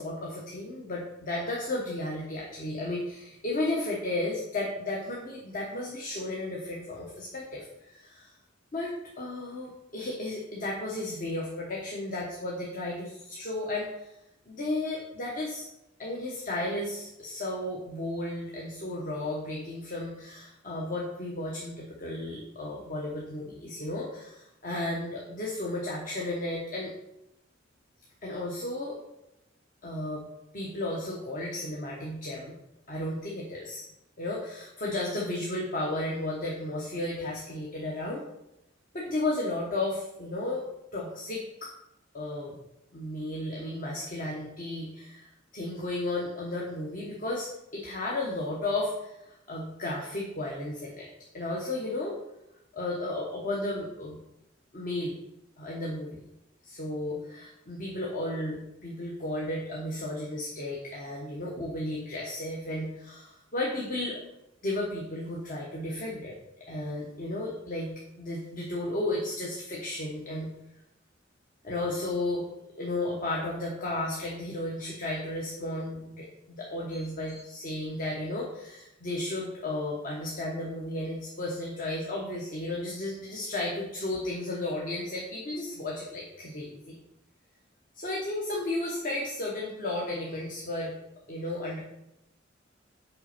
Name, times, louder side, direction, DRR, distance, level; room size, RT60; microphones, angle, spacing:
voice 1, 0.0-8.3 8.7-14.1 14.5-15.7 16.0-26.9 28.2-29.0 29.8-30.3 30.5-32.5 32.9-33.8 34.2-38.2 38.9-40.6 40.9-41.7 42.1-42.5 42.9-51.1 51.3-52.2 52.7-54.2 54.7-55.2 55.6-56.2 56.6-64.2 64.6-66.4 66.7-70.5 71.6-72.5 72.7-87.0 87.9-90.9 91.3-91.8, left 2 dB, 45° left, -3 dB, 1.0 m, -34 dB
5.6 x 4.1 x 5.8 m, 0.86 s
head